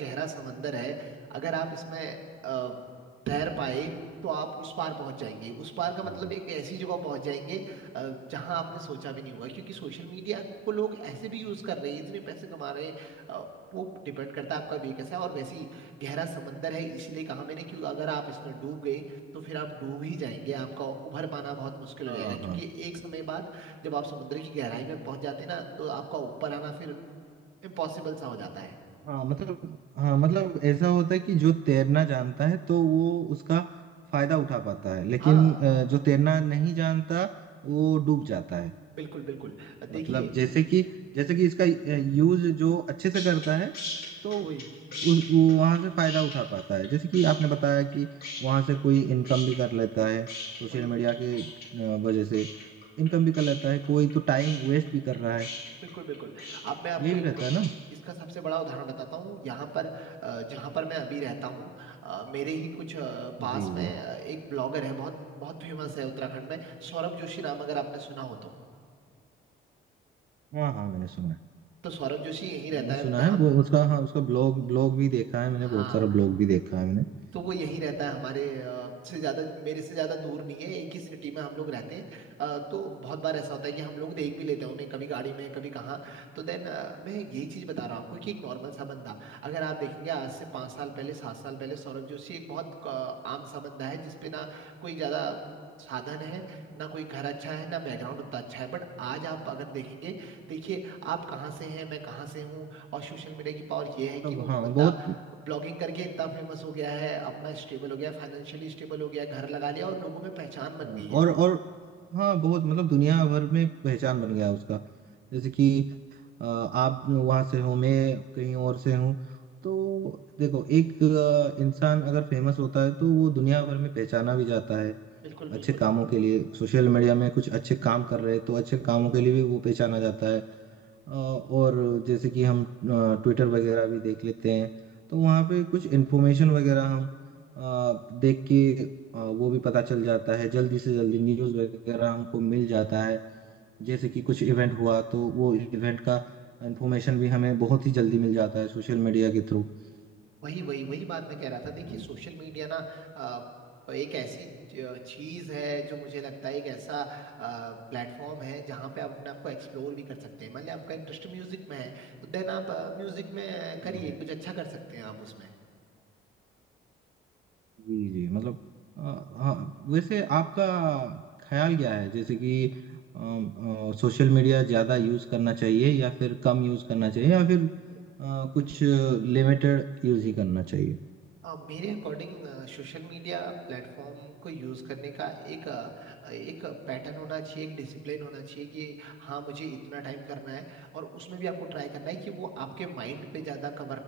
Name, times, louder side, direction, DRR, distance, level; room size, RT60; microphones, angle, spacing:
voice 1, 0.0-2.2 2.4-2.8 3.3-3.9 4.2-27.0 27.6-28.8 35.2-35.6 38.9-40.3 44.4-44.6 50.7-50.9 55.8-57.5 57.9-65.1 65.4-68.5 71.8-73.4 75.6-76.0 77.3-95.4 95.8-105.1 105.4-111.2 125.2-125.8 150.4-153.4 153.9-165.5 181.4-194.0, right 7 dB, 80° right, 2 dB, 1.8 m, -36 dB
voice 2, 22.1-22.6 29.1-33.7 34.1-37.3 37.6-38.7 39.9-40.9 41.1-43.7 44.2-44.5 45.0-48.1 48.4-50.3 50.6-52.5 53.0-55.5 57.0-57.7 63.5-63.9 70.5-71.4 72.8-77.0 104.2-104.9 110.8-111.6 112.1-114.8 115.3-115.9 116.4-119.4 119.6-124.9 125.5-130.4 131.1-134.7 135.1-137.1 137.6-143.2 143.8-146.2 146.6-149.6 151.9-152.0 167.8-168.6 169.0-177.7 178.2-181.0, right 10 dB, 50° right, 12 dB, 0.4 m, -25 dB
sound 1, 43.1-43.5 43.7-44.6 44.9-46.9 47.1-47.9 48.2-49.0 49.2-57.7, left 2 dB, 50° left, 4.2 m, -38 dB
24.5 x 14.5 x 3.3 m, 2.2 s
cardioid pair, 90°, 20 cm